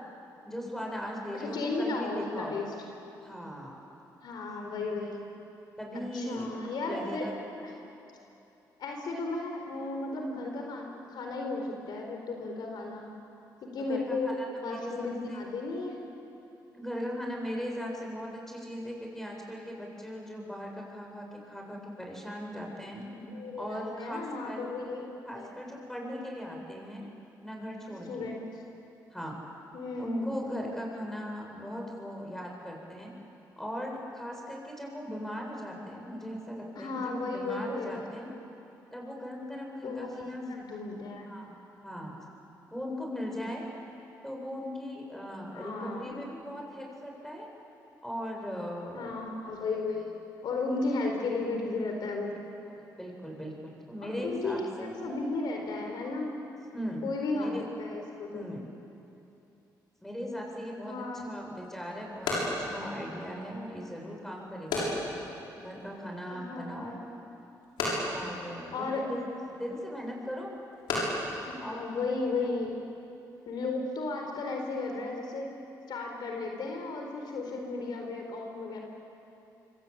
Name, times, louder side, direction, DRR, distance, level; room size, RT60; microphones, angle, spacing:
voice 1, 0.4-2.6 3.2-3.8 5.8-6.5 6.8-7.3 13.9-15.4 16.7-23.0 23.5-24.7 25.3-27.1 27.4-28.3 29.1-29.3 30.0-33.1 33.6-38.3 38.9-40.5 41.3-41.6 41.8-42.1 42.7-43.6 44.2-47.5 48.0-49.2 52.3-52.4 53.0-54.9 56.7-57.0 57.3-57.6 58.3-58.7 60.0-64.8 65.6-67.0 68.0-70.6 71.6-71.8, equal, 5° left, 0 dB, 7.8 m, -38 dB
voice 2, 1.3-2.7 4.2-5.2 6.1-7.2 7.6-7.7 8.8-13.1 13.6-14.4 14.6-16.0 23.1-25.5 28.1-28.4 29.7-30.6 36.7-38.1 39.8-40.2 40.5-41.3 45.5-46.2 48.9-50.1 50.4-52.3 54.0-56.3 57.0-58.5 60.8-61.3 66.3-67.1 68.7-69.0 71.3-72.8 73.5-75.5 75.9-78.8, left 3 dB, 70° left, 2 dB, 4.3 m, -34 dB
sound 1, 61.2-72.6, left 2 dB, 85° left, 7.4 m, -37 dB
26.5 x 25.0 x 8.8 m, 2.8 s
cardioid pair, 70°, 8 cm